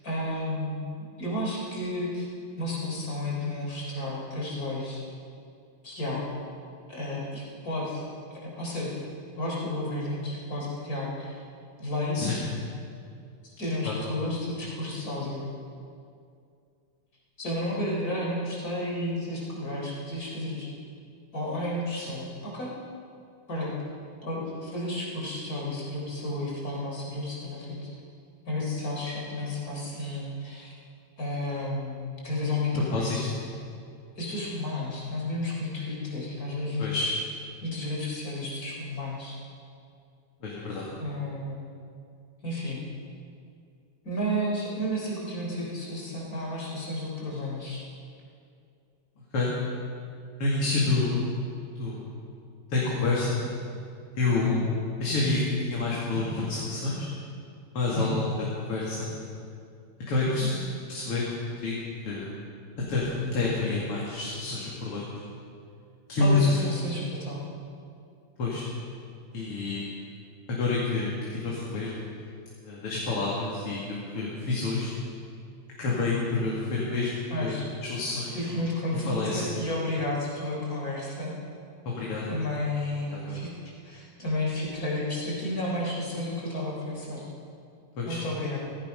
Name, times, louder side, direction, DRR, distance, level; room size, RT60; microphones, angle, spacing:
voice 1, 0.0-0.8 1.2-2.3 2.6-5.0 5.8-6.3 6.9-8.0 8.4-9.0 9.3-11.4 11.8-12.4 13.4-15.5 17.4-20.7 21.3-22.7 23.5-23.7 24.2-27.9 28.5-30.7 31.2-32.0 32.2-33.3 34.2-37.1 37.6-39.4 41.0-41.6 42.4-42.8 44.0-47.8 58.0-58.1 60.4-60.6 66.2-67.4 77.3-77.7 78.3-81.3 82.3-83.5 83.8-87.2 88.0-88.6, left 1 dB, 40° left, -3 dB, 4.4 m, -32 dB
voice 2, 32.9-33.3 36.8-37.1 40.4-40.8 49.3-49.5 50.4-51.3 51.8-52.1 52.7-53.4 54.1-54.6 55.0-57.1 57.7-59.1 60.1-60.6 60.9-61.2 61.6-61.8 62.0-62.3 62.9-65.2 66.1-66.6 68.4-68.7 69.3-69.8 70.5-71.9 72.6-74.9 75.8-77.6 77.9-78.5 78.9-79.5 81.8-82.2 83.1-83.4 88.0-88.2, left 3 dB, 90° left, -5 dB, 3.2 m, -28 dB
16.5 x 16.0 x 5.4 m, 2.4 s
omnidirectional pair, 2.4 m